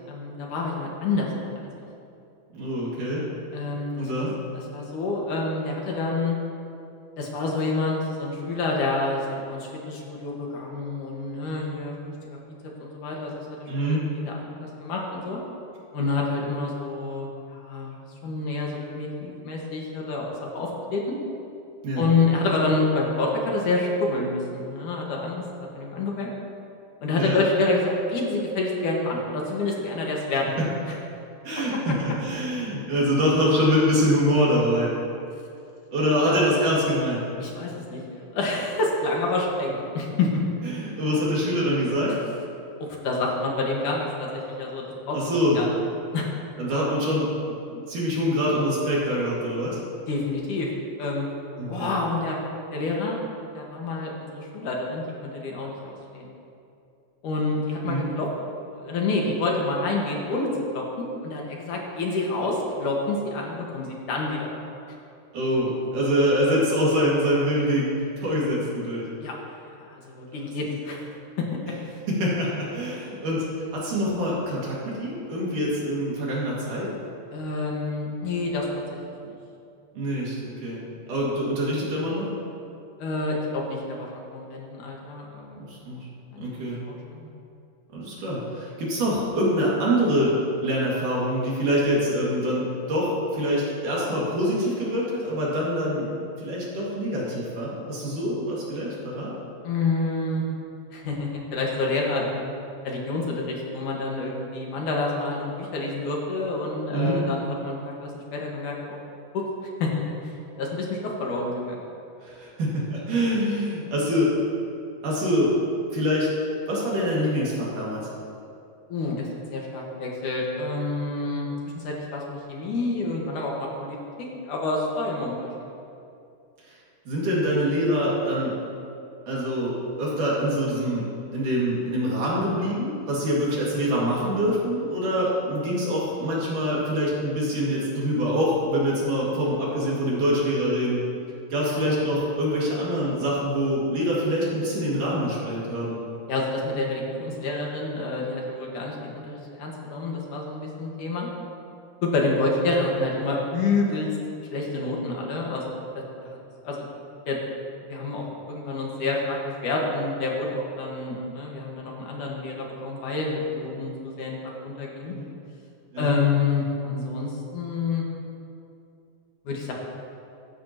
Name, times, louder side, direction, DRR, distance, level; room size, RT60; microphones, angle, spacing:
voice 1, 0.1-1.7 3.5-4.3 4.5-6.4 7.2-12.4 12.8-15.4 15.9-21.1 22.0-25.4 25.7-26.3 27.0-30.7 37.4-40.4 42.8-45.8 46.1-46.3 50.1-50.7 51.0-51.3 51.7-52.4 52.7-53.2 53.5-56.3 57.2-58.3 58.7-64.5 64.9-65.0 69.2-71.1 71.4-71.5 77.3-78.8 79.2-79.4 80.9-81.0 83.0-85.6 85.9-86.0 86.3-87.3 99.6-100.4 100.9-102.5 102.8-109.0 109.3-109.4 109.8-111.8 118.9-125.5 141.7-142.0 146.3-151.3 152.0-154.1 154.5-155.6 155.9-156.4 156.6-156.8 157.3-157.4 157.8-165.1 166.0-168.0 169.5-169.7, left 3 dB, 65° left, -1 dB, 2.9 m, -28 dB
voice 2, 2.5-3.3 4.0-4.3 13.7-14.1 21.8-22.0 27.2-27.4 31.4-34.9 35.9-37.2 40.6-42.1 45.1-45.6 46.6-49.8 51.6-51.9 57.9-58.0 65.3-69.1 72.1-73.4 73.7-76.9 79.9-80.8 81.1-82.3 85.6-86.1 86.4-86.8 87.9-90.4 90.6-96.1 96.4-99.3 106.9-107.2 112.2-114.3 115.0-115.6 115.9-116.3 116.7-118.1 126.7-126.8 127.1-128.5 129.3-131.1 131.3-141.0 141.5-146.0 165.1-165.3 165.9-166.1, equal, 60° right, -6 dB, 3.7 m, -25 dB
16.0 x 12.5 x 3.0 m, 2.6 s
omnidirectional pair, 4.1 m